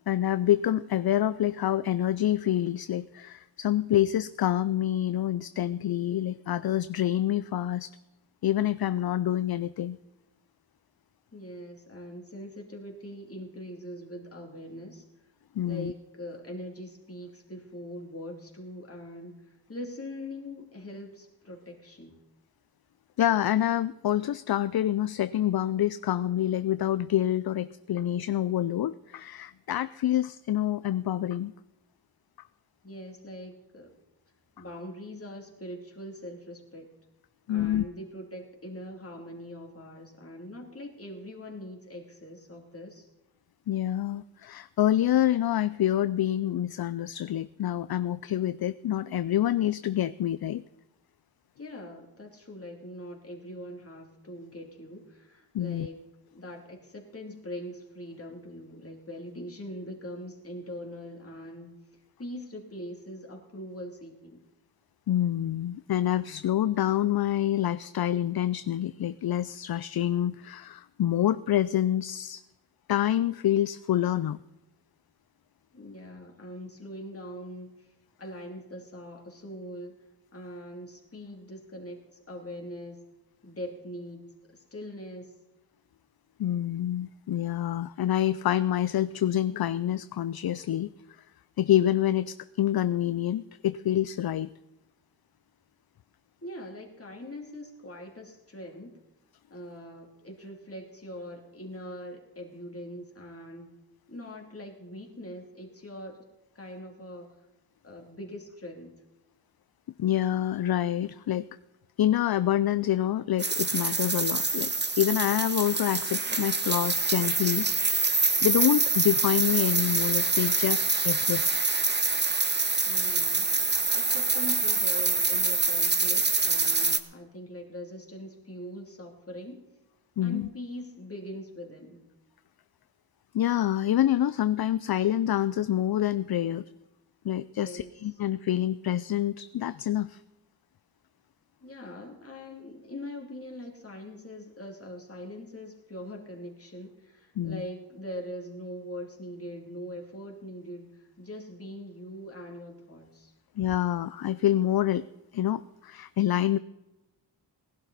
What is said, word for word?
And I've become aware of like how energy feels. Like some places calm me, you know, instantly, like others drain me fast, even if I'm not doing anything. Yes, and sensitivity increases with awareness. Hmm. Like uh, energy speaks before words do, and listening helps protection. Yeah, and I've also started, you know, setting boundaries calmly, like without guilt or explanation overload. That feels, you know, empowering. Yes, like uh, boundaries are spiritual self respect Hmm. and they protect inner harmony of ours, and not like everyone needs excess of this. Yeah. Earlier, you know, I feared being misunderstood. Like now I'm okay with it. Not everyone needs to get me, right? Yeah, that's true. Like, not everyone have to get you. Hmm. Like, that acceptance brings freedom to you. Like, validation becomes internal and peace replaces approval seeking. Hmm. And I've slowed down my lifestyle intentionally, like less rushing, more presence. Time feels fuller now. Yeah, and slowing down aligns the sou- soul, and speed disconnects awareness, depth needs stillness. Hmm. Yeah. And I find myself choosing kindness consciously. Like even when it's inconvenient, it feels right. Yeah, like kindness is quite a strength. Uh, it reflects your inner abundance and not like weakness. It's your kind of a, a biggest strength. Yeah, right. Like inner abundance, you know, like it matters a lot. Like even I have also accepted my flaws gently. They don't define me anymore. Like they just exist. Hmm. Acceptance resolves inner conflict, and I think like resistance fuels suffering, and Hmm. peace begins within. Yeah, even you know, sometimes silence answers more than prayer. Like just sitting Yes. and feeling present, that's enough. Yeah, and in my opinion, like science is uh, so silence is pure connection. Hmm. Like there is no words needed, no effort needed, just being you and your thoughts. Yeah, I feel more, you know, aligned.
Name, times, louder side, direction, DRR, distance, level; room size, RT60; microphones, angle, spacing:
voice 1, 0.1-7.9 8.4-10.0 15.6-15.9 23.2-31.5 37.5-37.8 43.7-50.6 55.5-55.9 65.1-72.4 72.9-74.4 86.4-90.9 91.6-94.5 110.0-111.5 112.0-114.7 115.0-121.5 130.2-130.5 133.3-136.7 137.2-140.2 147.4-147.6 153.6-155.1 155.3-156.6, left 12 dB, 60° left, 15 dB, 0.5 m, -27 dB
voice 2, 11.3-15.1 15.6-22.2 32.8-33.9 34.6-36.9 37.5-43.1 51.6-55.9 56.3-61.7 62.2-64.4 75.7-80.0 80.3-83.0 83.4-85.3 96.4-98.9 99.5-103.7 104.1-106.2 106.5-107.4 107.8-109.0 122.9-123.5 123.9-129.7 130.2-132.0 137.6-138.2 141.6-153.3, left 1 dB, 30° left, 0 dB, 2.9 m, -42 dB
sound 1, 113.4-127.0, right 3 dB, 25° right, 1.0 m, -26 dB
19.0 x 11.5 x 4.1 m, 1.0 s
wide cardioid pair, 90°, 43 cm